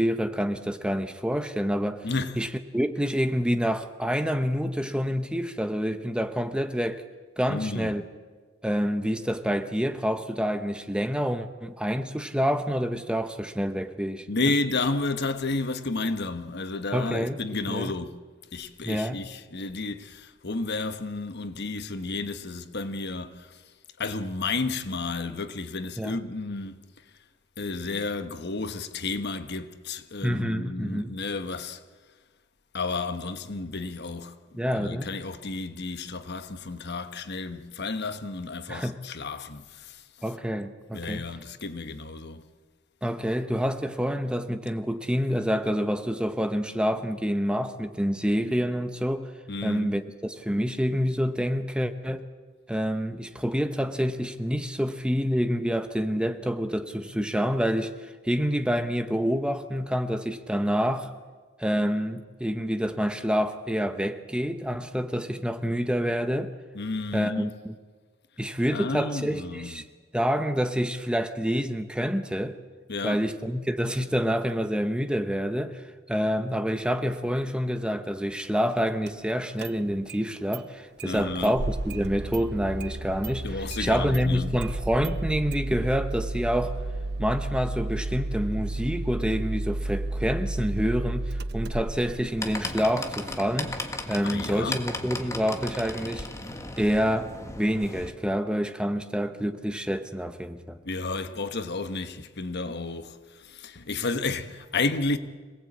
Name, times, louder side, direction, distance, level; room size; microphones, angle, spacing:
voice 1, 0.0-2.1 2.4-7.0 7.4-8.0 8.6-14.3 16.9-17.4 17.7-17.9 18.8-19.2 26.0-26.2 30.2-31.2 34.5-35.1 38.7-39.0 40.2-41.2 43.0-49.3 49.6-52.3 52.7-61.1 61.6-66.5 67.1-67.8 68.4-69.8 70.1-72.6 73.0-75.8 76.1-86.8 87.2-93.7 94.1-96.3 96.8-100.8, equal, 5° right, 0.9 m, -27 dB
voice 2, 2.0-2.5 7.5-8.0 14.3-18.2 18.5-23.6 24.0-26.8 27.6-31.8 32.7-40.3 40.9-42.5 49.5-50.0 66.7-67.5 68.7-69.9 72.9-73.2 81.0-81.6 83.4-84.6 85.7-85.9 94.2-94.9 100.8-105.2, left 3 dB, 55° left, 1.2 m, -32 dB
Engine starting, 79.1-79.2 79.6-80.2 80.5-80.6 81.0-92.9, right 2 dB, 55° right, 0.8 m, -33 dB
sound 1, 92.4-98.1, left 2 dB, 15° left, 1.6 m, -36 dB
26.0 x 18.5 x 8.6 m
head